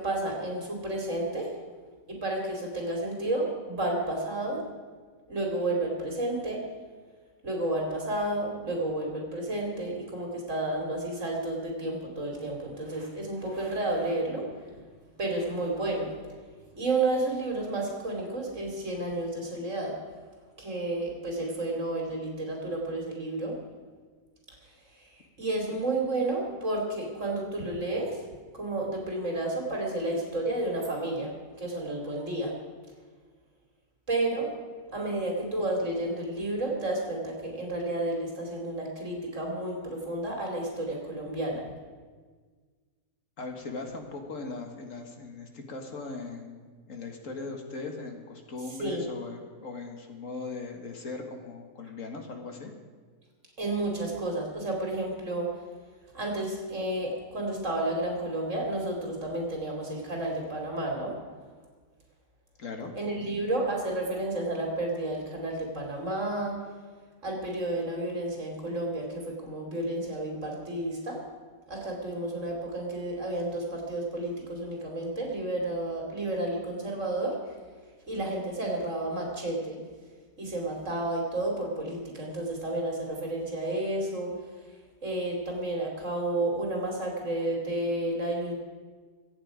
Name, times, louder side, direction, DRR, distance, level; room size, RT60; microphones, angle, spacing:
voice 1, 0.0-1.5 2.1-4.6 5.3-6.6 7.4-14.5 14.7-14.8 15.2-16.1 16.8-20.0 20.6-23.6 25.4-28.2 28.5-32.5 34.1-34.5 34.9-41.6 48.8-49.0 53.6-55.5 56.1-61.2 62.9-66.5 67.2-71.2 71.7-77.4 78.1-79.8 80.4-84.3 85.0-88.5, right 2 dB, 50° right, 0 dB, 3.1 m, -31 dB
voice 2, 43.4-52.7 62.6-62.9 63.2-63.3, left 3 dB, 55° left, 3 dB, 2.1 m, -39 dB
23.5 x 8.9 x 5.1 m, 1.5 s
omnidirectional pair, 1.6 m